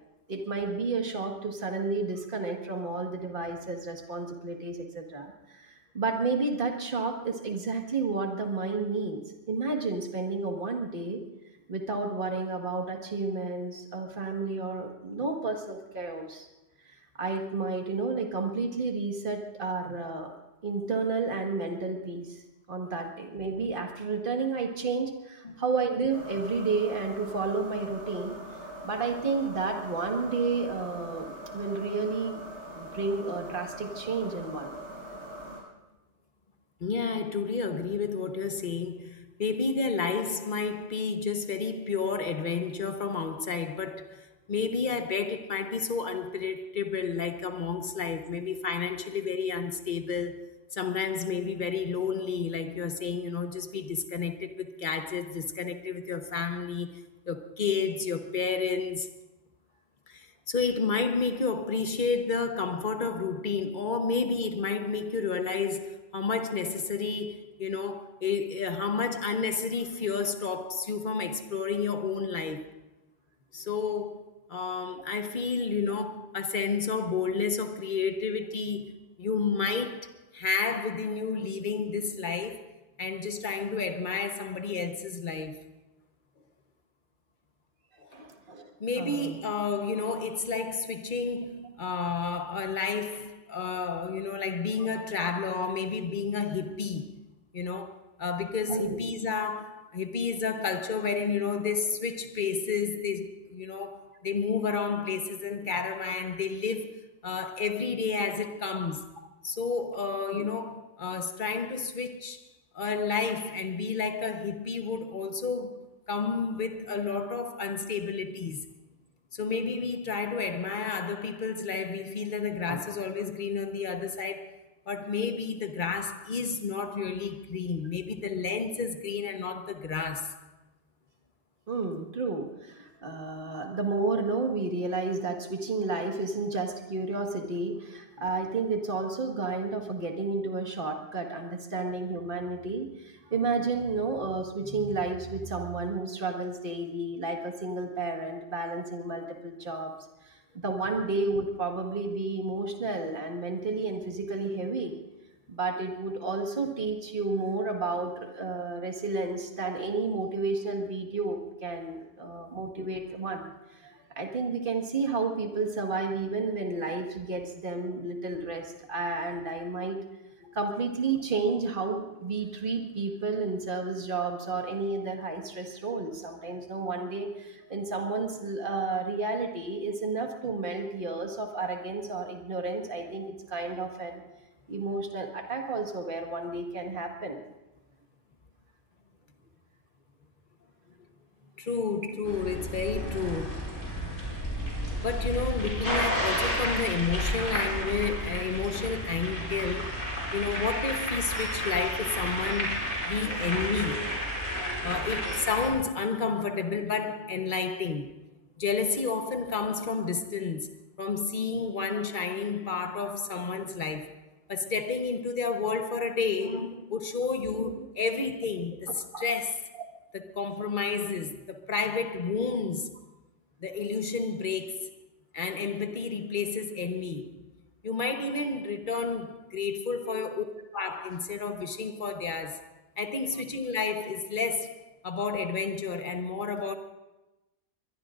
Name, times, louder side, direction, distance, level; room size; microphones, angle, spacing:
voice 1, 0.3-9.2 9.5-11.3 11.7-16.5 16.9-20.3 20.6-22.4 22.7-28.4 28.8-32.4 32.7-34.8 88.1-89.4 98.6-99.0 110.3-110.5 122.7-122.8 131.7-149.9 150.2-155.0 155.5-163.5 163.7-170.0 170.5-184.2 184.7-187.4 217.8-217.9 219.1-219.2 230.0-230.2, right 3 dB, 50° right, 1.9 m, -31 dB
airplane-interior soft, 26.1-35.6, equal, 80° right, 7.4 m, -42 dB
voice 2, 36.8-56.9 57.3-59.1 60.1-72.7 73.5-74.2 74.5-82.7 83.0-85.7 88.0-88.1 88.8-97.2 97.5-109.2 109.4-112.4 112.7-118.6 119.3-124.6 124.9-130.5 167.8-167.9 170.4-170.5 191.6-193.6 194.3-194.6 195.0-200.0 200.3-204.1 204.8-208.2 208.6-210.7 211.0-214.2 214.5-219.6 220.1-223.0 223.6-224.9 225.3-227.5 227.8-230.4 230.7-232.7 233.0-236.7, left 5 dB, 45° left, 1.2 m, -31 dB
sound 1, 192.2-205.7, equal, 70° left, 6.2 m, -32 dB
23.5 x 21.5 x 2.5 m
omnidirectional pair, 1.2 m